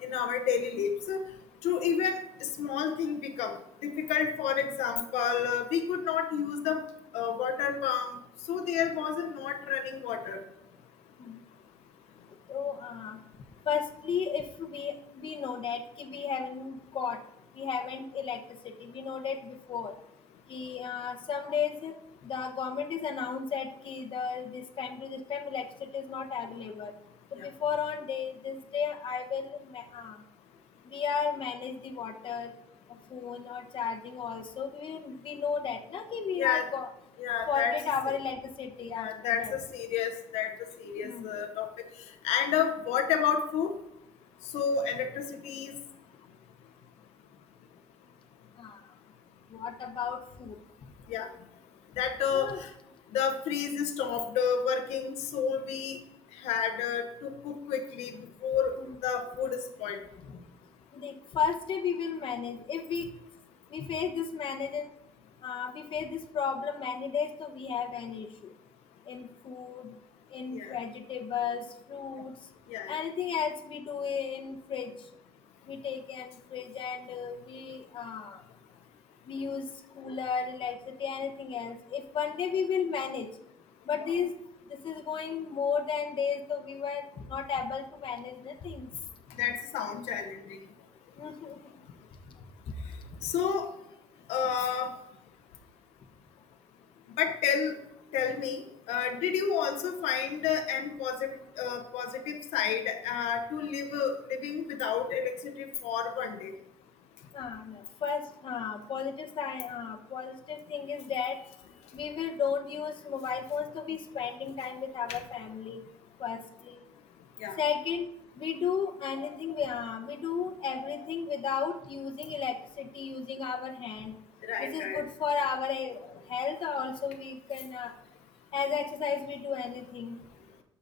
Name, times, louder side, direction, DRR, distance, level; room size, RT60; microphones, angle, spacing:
voice 1, 0.0-1.2 1.6-3.6 3.8-6.8 7.1-8.2 8.5-10.4 27.4-27.5 36.4-36.6 37.2-37.7 38.9-40.5 40.8-41.7 42.2-43.7 44.5-45.8 51.1-51.3 52.0-52.7 53.1-56.0 56.3-60.0 70.5-70.8 72.7-73.0 89.4-90.6 93.2-93.7 94.3-95.0 97.2-97.7 98.1-106.5 115.1-115.2 117.4-117.6 124.4-125.0, left 8 dB, 90° left, 5 dB, 0.8 m, -30 dB
voice 2, 12.5-13.2 13.7-17.2 17.5-19.9 20.5-21.9 22.2-26.9 27.4-30.2 30.9-32.5 33.1-36.9 37.5-39.5 41.0-41.3 48.6-48.8 49.5-50.5 52.3-52.6 58.8-58.9 60.2-60.3 60.9-63.1 63.7-64.9 65.4-68.5 69.1-69.9 70.3-72.3 72.9-74.9 75.7-78.4 79.3-79.6 79.9-83.3 83.9-84.3 84.7-88.9 91.2-91.6 107.3-111.4 111.9-115.8 116.2-116.4 116.6-116.8 117.6-118.1 118.4-124.1 124.6-127.9 128.5-130.2, left 6 dB, 50° left, 2 dB, 1.0 m, -34 dB
12.5 x 6.9 x 2.6 m, 0.84 s
cardioid pair, 105°, 11 cm